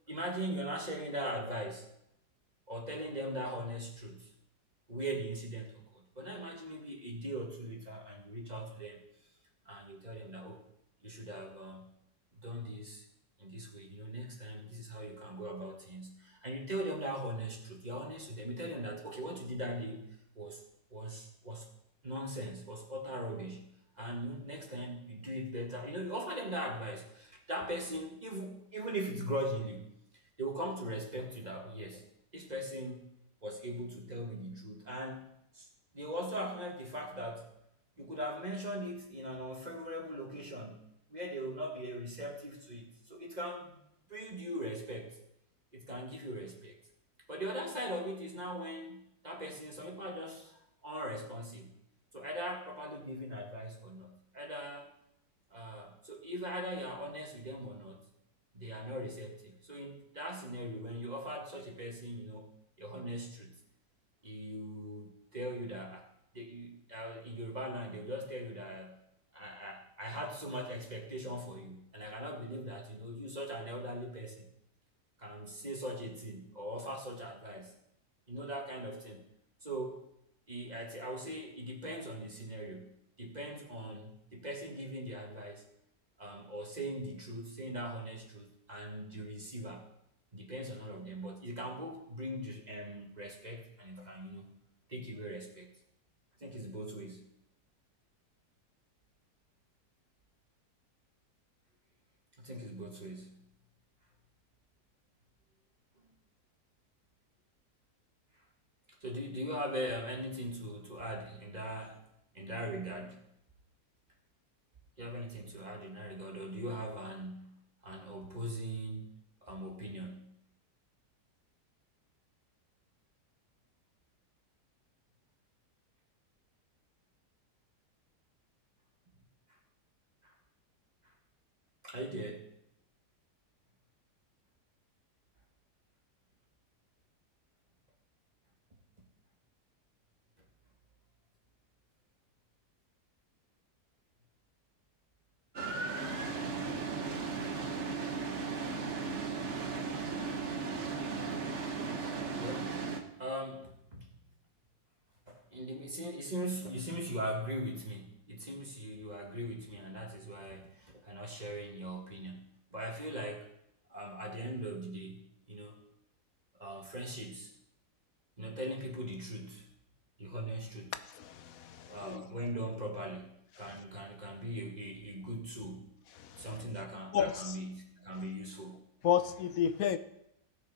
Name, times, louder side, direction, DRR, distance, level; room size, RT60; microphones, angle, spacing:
voice 1, 0.1-1.9 2.7-4.3 4.9-9.0 9.6-10.6 11.0-11.9 12.3-13.0 13.4-20.0 20.3-20.6 20.9-21.7 22.0-29.9 30.4-32.0 32.3-33.0 33.4-35.3 35.5-35.7 35.9-37.5 38.0-40.8 41.1-43.8 44.1-45.2 45.7-46.7 47.3-51.7 52.1-54.9 55.5-58.0 58.5-62.5 62.8-63.5 64.2-66.1 66.3-69.0 69.3-74.5 75.2-77.7 78.3-79.2 79.6-80.1 80.5-85.6 86.2-89.9 90.3-94.5 94.9-95.7 96.4-97.3 102.4-103.5 109.0-112.0 112.3-113.3 115.0-119.1 119.4-120.4 130.2-130.3 131.0-131.1 131.8-132.5 152.3-152.8 153.1-154.2 155.3-163.5 163.9-165.8 166.5-167.5 168.4-169.7 170.2-170.9 171.8-176.0 176.4-178.8, equal, 25° right, 1 dB, 1.7 m, -40 dB
sound 1, 145.6-153.0, right 4 dB, 45° right, 1.3 m, -36 dB
voice 2, 171.1-172.2 176.2-176.5 177.1-177.5 179.0-180.0, left 9 dB, 65° left, 12 dB, 1.0 m, -32 dB
16.5 x 6.6 x 4.1 m, 0.78 s
omnidirectional pair, 1.8 m